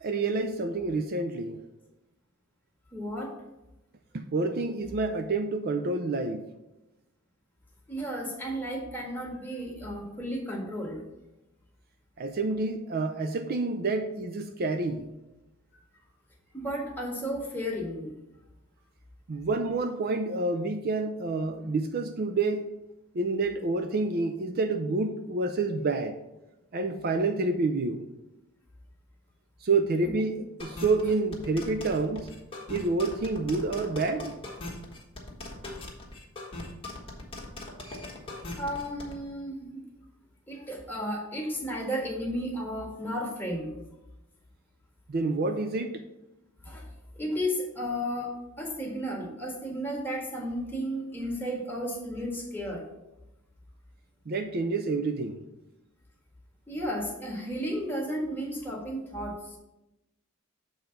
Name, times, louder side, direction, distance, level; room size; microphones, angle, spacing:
voice 1, 0.0-1.6 4.1-6.5 12.2-15.1 19.3-22.8 23.1-26.2 26.7-28.1 29.6-32.3 32.7-34.4 45.1-46.1 54.3-55.5, right 3 dB, 45° right, 0.5 m, -28 dB
voice 2, 2.9-3.3 7.9-11.0 16.5-18.1 30.0-30.1 38.6-39.8 40.5-43.7 46.6-46.9 47.1-52.8 56.7-59.6, equal, 10° left, 1.6 m, -33 dB
sound 1, 30.6-39.1, left 2 dB, 25° left, 1.3 m, -40 dB
7.1 x 3.9 x 5.8 m
head